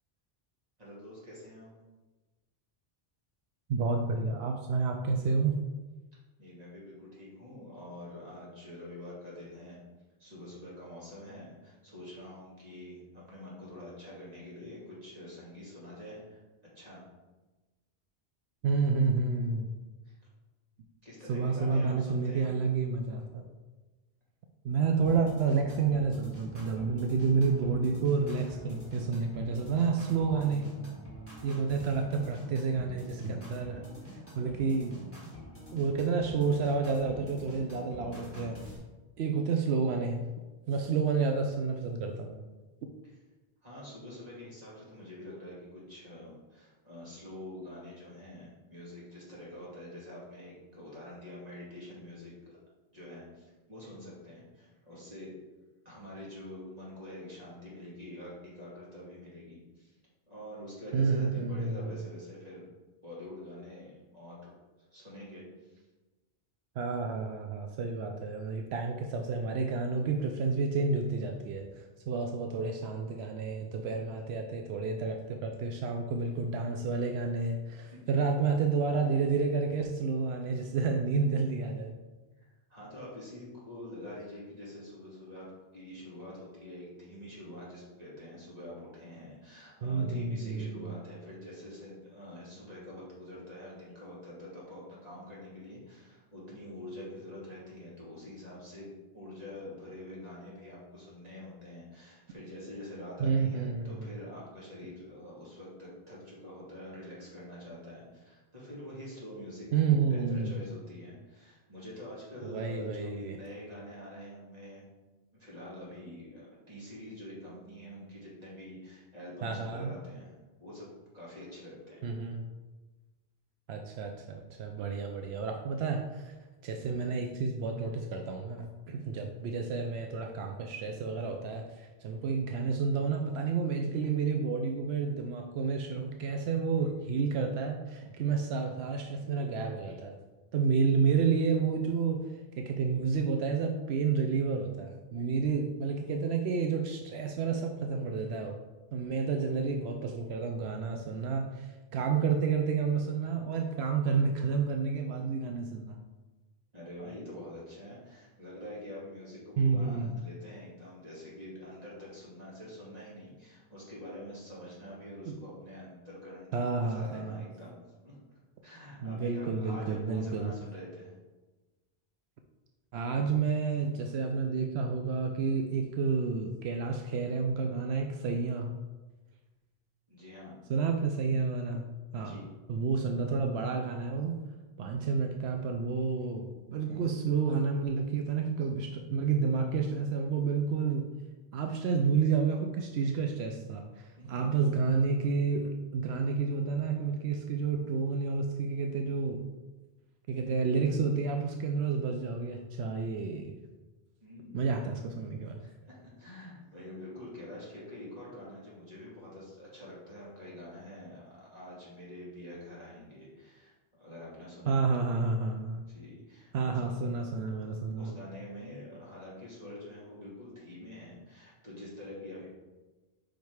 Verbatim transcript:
Hello दोस्त, कैसे हैं आप? बहुत बढ़िया। आप सुनाएं, आप कैसे हो? जी, मैं भी बिल्कुल ठीक हूँ। और आज रविवार का दिन है, सुबह सुबह का मौसम है। सोच रहा हूँ कि अपने मन को थोड़ा अच्छा करने के लिए कुछ संगीत सुना जाए। अच्छा, हम्म हम्म हम्म। किस तरह सुबह के सुबह गाने आप गाने सुनने सुनते के हैं? अलग ही मजा आता है। मैं थोड़ा रिलैक्सिंग गाने सुनता हूँ, तो जब भी जो मेरी बॉडी को रिलैक्स करके सुनने का जैसे होता है ना, स्लो गाने। ये होते हैं तड़कते फड़कते से गाने जिसके अंदर मतलब कि वो कहते हैं ना, शोर शराबा ज़्यादा होता है, जो थोड़े ज़्यादा लाउड होते हैं। एक होते हैं स्लो गाने। मैं स्लो गाने ज़्यादा सुनना पसंद करता हूँ। हाँ, सुबह सुबह के हिसाब से तो मुझे भी लग रहा है कि कुछ स्लो गाने जो हैं, म्यूजिक जिस तरह का होता है, जैसे आपने एक उदाहरण दिया मेडिटेशन म्यूजिक जो है, वो सुन सकते हैं। उससे हमारे जो मन को है शांति मिलेगी, एका- एकाग्रता भी मिलेगी। और उसकी वजह हम्म से हम्म दिन हम्म बढ़ेगा। हम्म। वैसे वैसे फिर बॉलीवुड गाने और सुनेंगे। हाँ हाँ हाँ हाँ, सही बात है। मतलब टाइम के हिसाब से हमारे गानों की प्रेफरेंस भी चेंज होती जाती है। सुबह सुबह थोड़े शांत गाने, दोपहर में आते आते थोड़े तड़कते फड़कते, शाम को बिल्कुल डांस वाले गाने, फिर रात में आते दोबारा धीरे धीरे करके स्लो गाने जिससे नींद जल्दी आ जाए। हाँ, तो आप इसी को लगा लीजिए कि जैसे सुबह सुबह आपकी शुरुआत होती है, एक धीमी शुरुआत जिसको कहते हैं, सुबह आप उठे हैं, हम्म अ, हम्म धीमी सी एक हम्म हम्म शुरुआत है। फिर जैसे जैसे अ, सुबह का वक्त गुजरता है और दिन का वक्त आता है, तो आपको अपना काम करने के लिए उतनी ऊर्जा की जरूरत रहती है। तो उसी हिसाब से ऊर्जा भरे हुए गाने भी आपको सुनने होते हैं। फिर जैसे जैसे रात हम्म आती है, हम्म तो हम्म फिर आपका शरीर अ, उस वक्त तक थक चुका होता है और रिलैक्स करना चाहता है। तो फिर वही स्लो म्यूजिक हम्म हम्म हम्म, बेहतर हम्म। चॉइस होती है। मुझे तो आजकल वही अ, जो वही। नए गाने आ रहे हैं उनमें फिलहाल अभी टी सीरीज जो एक कंपनी है, उनके जितने भी हाँ एल्बम्स वगैरह हाँ। आते हैं, वो सब काफी अच्छे लगते हैं। हम्म हम्म। अच्छा अच्छा अच्छा, बढ़िया बढ़िया। और आपको पता है, जैसे मैंने एक चीज़ बहुत नोटिस करता हूँ मैं, जब भी जैसे मैं थोड़ा काम का स्ट्रेस वगैरह होता है, जब मैं कोई गाने सुनता हूँ ना, पता नहीं वो मैजिकली मेरी बॉडी को, मेरे दिमाग को, मेरे शरीर को कैसे वो हील करता है कि मैं सा- सारा स्ट्रेस मेरा गायब हो जाता है। तो मेरे मेरे लिए वो जो क्या कहते हैं, म्यूजिक होता है, ऐसा पेन रिलीवर होता है मेरी। मतलब कि कहते हैं ना कि जो स्ट्रेस वगैरह सब खत्म कर देता है वो। तो मैं तो जनरली बहुत पसंद करता हूँ गाना सुनना, काम करते करते गाना सुनना, और काम करने खत्म करने के बाद भी गाने सुनना। अरे वाह, ये तो बहुत अच्छा है। लग रहा है कि आप म्यूजिक को हम्म पूरा हम्म। आनंद लेते हैं, एकदम जैसे कि अंदर तक सुनना, सिर्फ सुनना ही नहीं, उसके बारे में समझना भी और उसको अपने अंतर्करण तक हाँ हाँ सही। पहुंचाना एकदम। अभी बिल्कुल आप आज बिल्कुल आप कौन सा गाना बिल्कुल। सुन रहे थे? आज मैं, जैसे आपने देखा होगा कि एक कैलाश खेर है, उनका गाना एक सैयां। जी हाँ। सुना आपने सैयां गाना? जी। हाँ, तो वो सुन रहा, थोड़ा बड़ा गाना है वो, पाँच छः मिनट का, पर वो बिल्कुल स्लो गाना है। मतलब कि होता है ना कि कब स्ट्र- मतलब कि दिमाग के स्ट्रेस है वो बिल्कुल, आप स्ट्रेस भूल ही जाओगे, आपको किस चीज़ का स्ट्रेस था। आप बस गाने की, गाने की जो होता है ना कि मतलब कि इसकी जो टोन है और उसकी क्या कहते हैं, जो क्या कहते हैं लिरिक्स होती है, आप उसके अंदर बस बस जाओगे। अच्छा, ये मजा आता है इसको सुनने के बाद। भाई बिल्कुल, कैलाश खेर का एक और गाना है जो मुझे भी बहुत अस- अच्छा लगता है। उनका एक गाना है, आज मेरे पिया घर आएंगे, अगर आपने सुना हाँ हो हाँ तो। हाँ हाँ हाँ हाँ जी। हाँ उस हाँ, सुना सुना, मैंने सुना। उस गाने में हालांकि स्वर जो हैं वो बिल्कुल धीमे हैं, तो जिस तरह की अभी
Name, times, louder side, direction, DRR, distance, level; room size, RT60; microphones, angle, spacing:
voice 1, 0.8-1.7 6.4-9.8 10.2-16.4 16.7-17.0 20.0-20.2 21.0-22.5 33.5-33.8 43.0-43.2 43.6-52.3 52.9-55.3 55.8-60.0 60.3-62.7 63.0-64.5 64.9-65.8 77.9-78.2 82.4-85.5 85.7-109.7 110.1-114.8 115.3-120.3 120.6-120.9 121.1-122.0 156.7-167.7 168.0-168.2 168.6-171.1 180.1-180.5 182.1-182.4 194.2-194.5 204.2-204.6 205.6-214.9 215.9-216.9 218.0-222.4, left 1 dB, 40° right, -7 dB, 2.4 m, -46 dB
voice 2, 3.7-5.6 18.6-19.7 21.3-23.4 24.6-30.7 31.4-33.8 34.3-35.0 35.7-38.7 39.2-40.3 40.7-42.4 60.9-61.9 66.8-82.0 89.8-90.9 103.2-104.1 109.7-110.7 112.4-113.4 119.4-119.9 122.0-122.4 123.7-126.3 126.6-140.2 140.5-148.6 148.9-156.0 159.6-160.1 165.3-165.4 166.5-167.4 169.0-170.5 172.9-178.7 180.7-181.8 182.1-182.4 182.7-184.4 184.8-191.1 191.5-199.4 200.3-203.5 204.5-205.6 214.7-215.8 216.5-218.2, right 5 dB, 85° right, 4 dB, 0.8 m, -30 dB
sound 1, 25.1-38.8, equal, 10° right, 2.3 m, -47 dB
5.2 x 5.1 x 4.6 m, 1.2 s
omnidirectional pair, 1.0 m